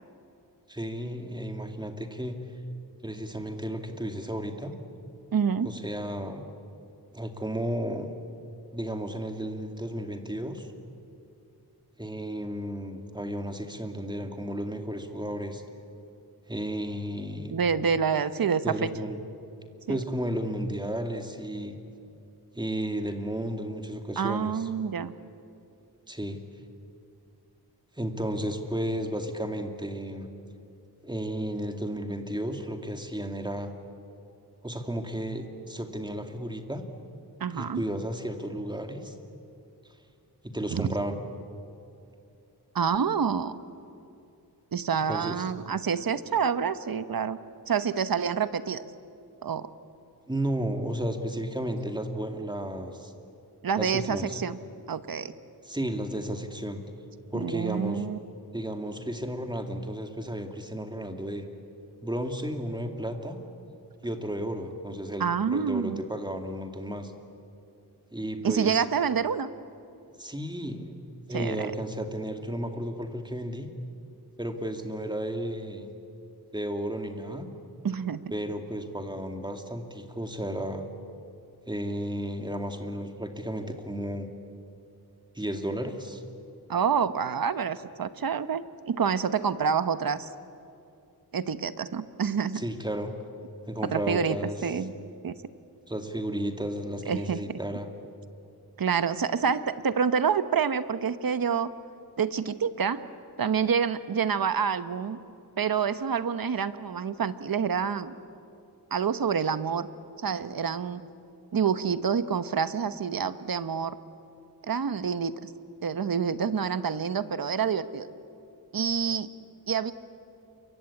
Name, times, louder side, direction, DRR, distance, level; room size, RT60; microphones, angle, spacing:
voice 1, 0.7-2.3 3.0-4.7 5.6-6.4 7.1-8.1 8.7-10.7 12.0-15.6 16.5-17.5 18.6-19.2 19.9-21.7 22.5-24.7 26.1-26.4 28.0-30.3 31.0-33.7 34.6-36.8 37.5-39.1 40.4-41.2 45.1-45.5 50.3-53.1 53.8-54.3 55.6-56.8 57.3-58.0 58.5-61.5 62.0-63.4 64.0-67.1 68.1-68.8 70.2-70.9 71.3-73.7 74.4-75.9 76.5-77.5 78.3-80.9 81.7-84.3 85.3-86.2 92.5-93.1 93.7-94.6 95.9-97.9, right 1 dB, 10° right, 5 dB, 2.3 m, -33 dB
voice 2, 5.3-5.7 17.5-18.9 19.9-20.0 24.2-25.1 37.4-37.8 40.7-40.9 42.7-43.5 44.7-47.4 47.7-48.8 49.4-49.7 53.6-54.6 54.9-55.3 57.3-58.2 65.2-66.0 68.4-69.5 71.3-71.7 77.8-78.2 86.7-90.3 91.3-92.6 93.8-94.9 95.2-95.4 97.1-97.4 98.8-101.7 102.2-103.0 103.4-105.2 105.6-108.2 108.9-109.9 110.2-111.0 111.5-114.0 114.6-115.3 115.8-118.1 118.7-119.3 119.7-119.9, right 6 dB, 60° right, 12 dB, 1.1 m, -27 dB
28.5 x 23.5 x 8.5 m, 2.7 s
wide cardioid pair, 125°, 40 cm